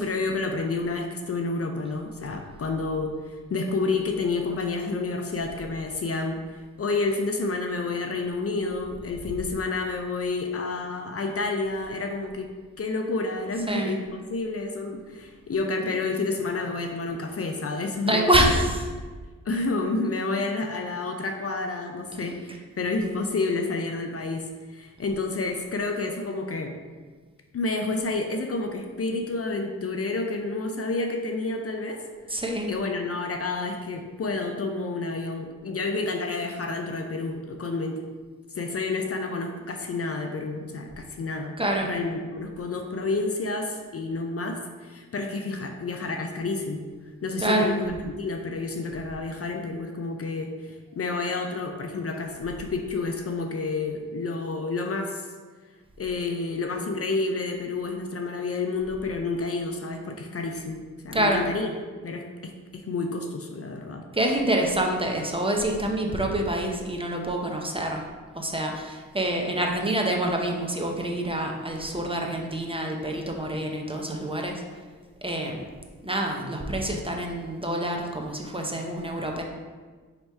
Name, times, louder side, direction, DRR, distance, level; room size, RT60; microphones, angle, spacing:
voice 1, 0.0-12.5 12.8-18.5 19.5-26.7 27.5-32.0 32.7-38.0 38.5-41.5 41.8-46.8 47.2-55.3 56.0-61.7 62.0-64.0, left 3 dB, 45° left, 4 dB, 0.5 m, -29 dB
voice 2, 13.6-14.0 18.1-18.9 22.1-22.3 32.3-32.7 41.6-41.9 47.4-47.8 61.1-61.5 64.1-68.0 68.3-74.6 75.2-75.7 76.0-79.4, right 1 dB, 15° right, 1 dB, 0.6 m, -26 dB
3.2 x 2.9 x 4.5 m, 1.4 s
cardioid pair, 50°, 34 cm